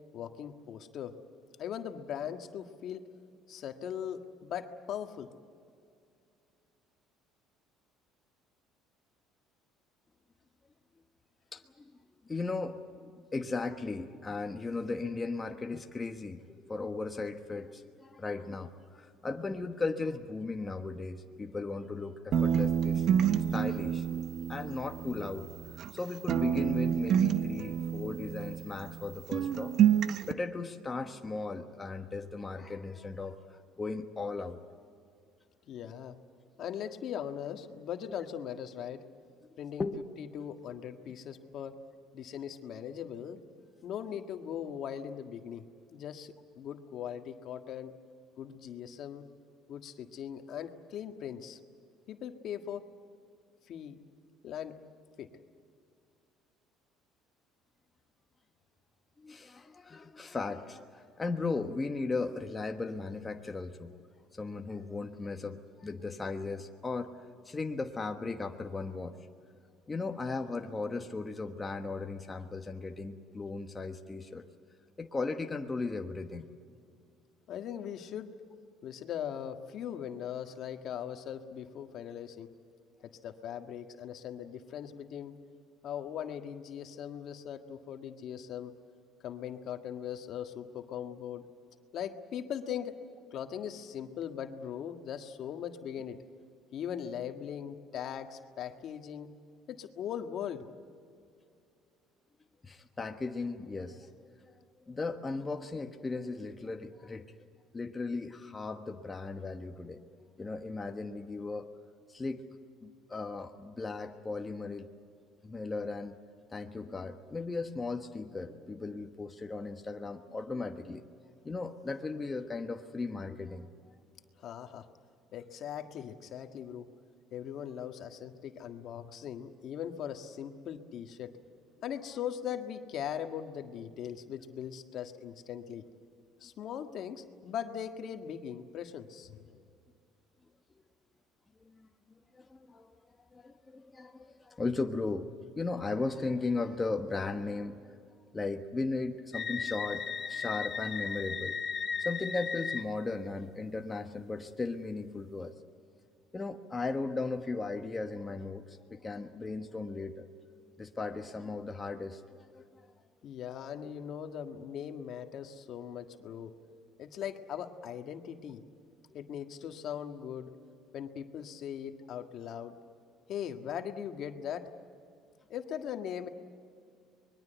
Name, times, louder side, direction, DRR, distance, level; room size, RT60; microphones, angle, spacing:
voice 1, 0.1-1.1 1.6-3.0 3.5-5.3 35.7-36.2 36.6-39.0 39.6-39.9 40.2-41.7 42.1-43.4 43.8-45.6 45.9-47.9 48.4-49.3 49.7-51.6 52.1-52.8 53.7-54.0 54.4-54.8 55.2-55.3 77.5-78.3 78.8-82.5 83.0-85.4 85.8-88.7 89.2-91.5 91.9-93.0 93.3-96.2 96.7-99.3 99.7-100.6 124.4-124.8 125.3-126.9 127.3-131.3 131.8-135.9 136.4-139.6 163.2-166.5 167.0-168.6 169.1-170.5 170.9-172.7 173.3-174.7 175.5-176.3, left 9 dB, 55° left, 6 dB, 1.7 m, -40 dB
voice 2, 11.5-11.9 12.3-23.1 23.5-24.1 24.5-29.7 30.3-34.6 38.1-38.2 39.8-40.0 59.2-63.9 64.3-67.1 67.4-69.4 69.9-74.4 75.0-76.5 102.6-104.1 104.4-104.5 104.9-107.3 107.7-110.0 110.4-111.7 112.1-112.4 112.8-114.9 115.4-116.2 116.5-121.0 121.4-123.7 141.8-141.9 142.3-142.9 143.3-145.3 145.6-148.0 148.3-151.6 152.0-155.5 156.3-160.3 160.8-162.7 163.8-163.9 169.1-169.2, left 3 dB, 20° left, 4 dB, 1.2 m, -37 dB
sound 1, 22.3-26.0 26.3-29.1 29.3-30.3, right 9 dB, 55° right, 0.8 m, -29 dB
sound 2, 149.3-152.8, left 6 dB, 35° left, 1.8 m, -35 dB
24.5 x 21.5 x 8.1 m, 2.3 s
cardioid pair, 115°, 0 cm